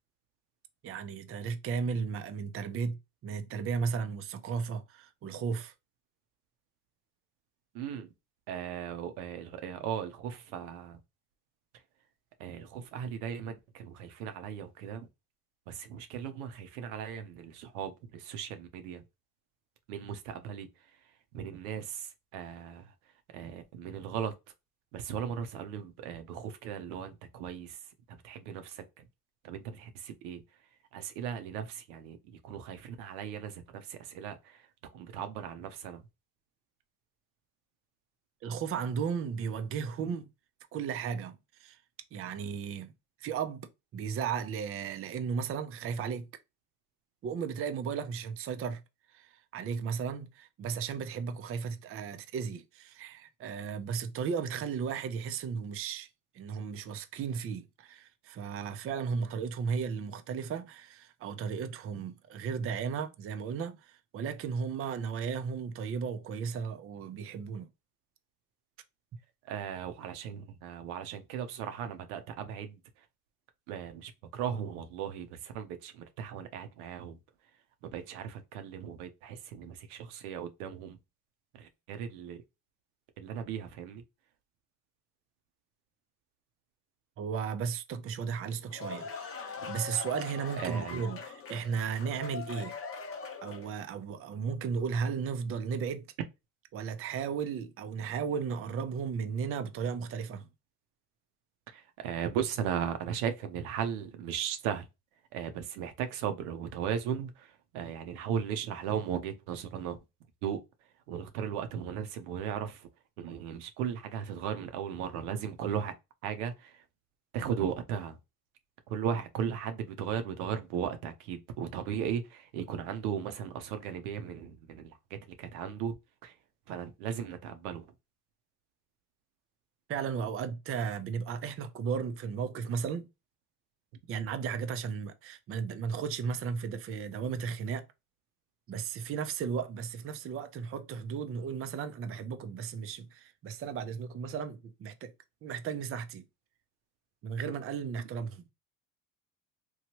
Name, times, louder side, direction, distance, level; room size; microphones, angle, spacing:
voice 1, 0.8-5.7 38.4-40.3 40.7-41.8 42.1-42.9 43.2-46.3 47.2-48.8 49.1-56.1 56.3-67.7 87.2-89.4 89.7-92.7 93.4-96.1 96.7-100.5 129.9-133.1 134.1-137.8 138.7-145.1 145.4-146.2 147.2-148.5, right 6 dB, 30° right, 0.5 m, -35 dB
voice 2, 7.7-8.1 8.5-11.0 12.4-15.1 15.7-19.0 19.9-20.7 21.3-22.9 23.3-24.3 24.9-27.8 28.1-29.1 29.4-30.4 30.9-34.6 34.9-36.0 69.5-72.8 73.7-77.2 77.9-81.0 81.5-82.4 83.2-84.0 89.6-89.7 90.6-91.0 101.7-104.9 105.3-110.0 110.4-110.6 111.1-112.9 113.2-115.9 116.2-116.8 117.3-118.2 118.9-125.9 126.2-126.3 126.7-127.9, right 8 dB, 80° right, 0.7 m, -37 dB
sound 1, 88.5-93.8, left 5 dB, 30° left, 0.7 m, -41 dB
3.0 x 2.3 x 2.9 m
supercardioid pair, 75°, 43 cm